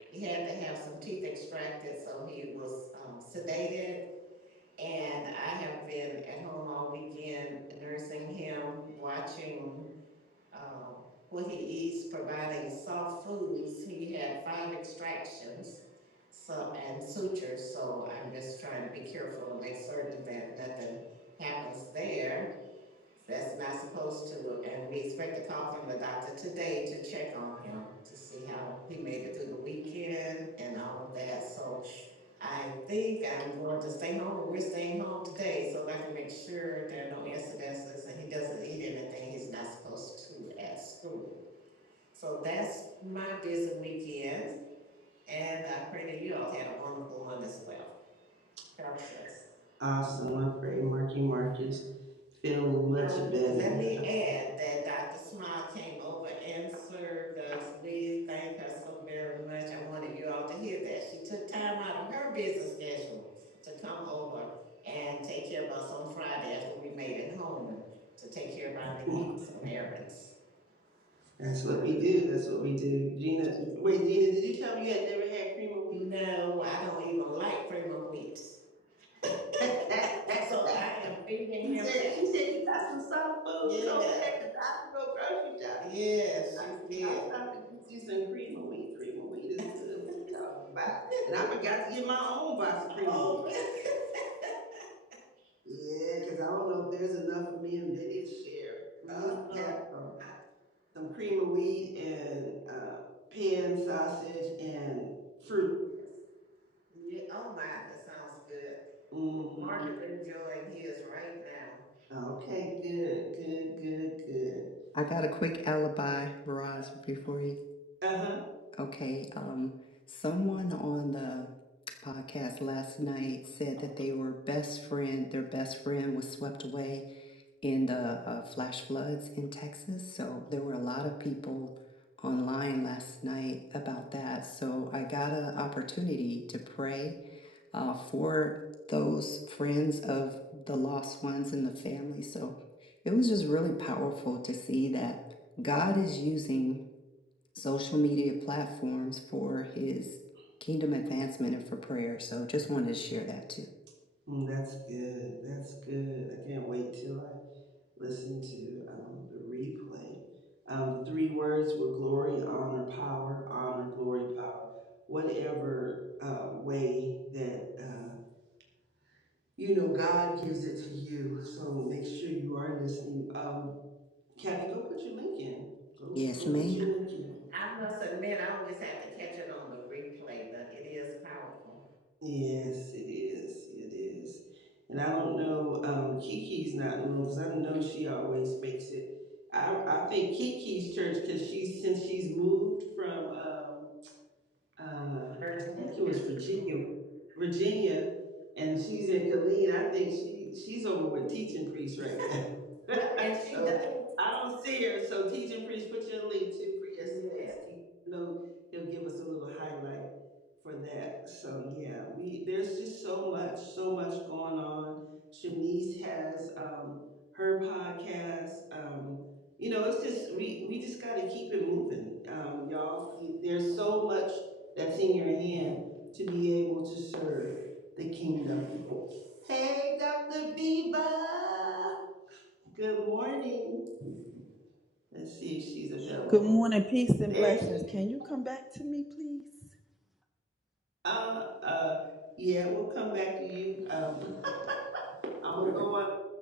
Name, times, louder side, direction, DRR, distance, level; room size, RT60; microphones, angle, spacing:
voice 1, 0.1-4.0 4.4-9.9 10.5-11.0 11.3-41.4 41.7-48.4 48.8-49.8 53.0-64.5 64.8-69.3 69.5-70.3 71.0-71.3 75.9-78.6 79.0-79.6 80.5-82.2 83.6-84.3 85.8-87.3 89.6-89.7 91.1-91.5 92.9-94.9 96.0-96.2 99.1-99.7 100.2-100.3 105.4-105.7 106.9-108.8 109.6-112.1 177.5-181.8 195.2-196.2 196.5-196.7 202.2-202.3 202.9-204.0 207.0-207.5, right 1 dB, 55° right, -4 dB, 5.9 m, -38 dB
voice 2, 49.8-51.8 52.4-53.8 68.8-69.3 71.4-76.0 79.6-80.8 81.6-85.8 86.6-86.7 86.9-91.0 91.3-93.4 95.7-98.8 99.0-100.1 100.9-103.0 103.3-105.1 105.4-105.8 109.1-109.8 112.1-114.7 118.0-118.5 135.2-135.3 154.3-157.4 158.0-160.2 160.7-164.7 165.1-168.2 169.6-173.7 174.4-175.7 176.0-177.4 182.2-189.0 189.5-194.1 194.8-195.4 195.8-196.8 197.4-198.1 198.5-202.4 202.9-203.3 203.5-203.7 204.2-207.5 208.1-208.4 208.7-210.1 210.6-215.0 215.3-217.0 217.3-219.2 219.6-224.4 224.8-225.8 226.1-227.7 228.0-232.0 232.3-232.4 232.7-234.4 235.1-236.6 237.3-237.8 238.2-238.3 241.0-242.1 242.4-246.1, right 1 dB, 75° right, -2 dB, 3.5 m, -33 dB
voice 3, 114.9-117.6 118.8-119.7 120.1-121.5 122.0-127.4 127.6-131.7 132.2-138.6 138.9-142.5 142.8-145.2 145.6-146.8 147.5-150.2 150.6-153.7 176.1-176.9, left 1 dB, 30° left, 6 dB, 1.0 m, -33 dB
voice 4, 236.0-239.4, equal, ahead, 6 dB, 0.5 m, -29 dB
15.5 x 13.5 x 3.9 m, 1.2 s
head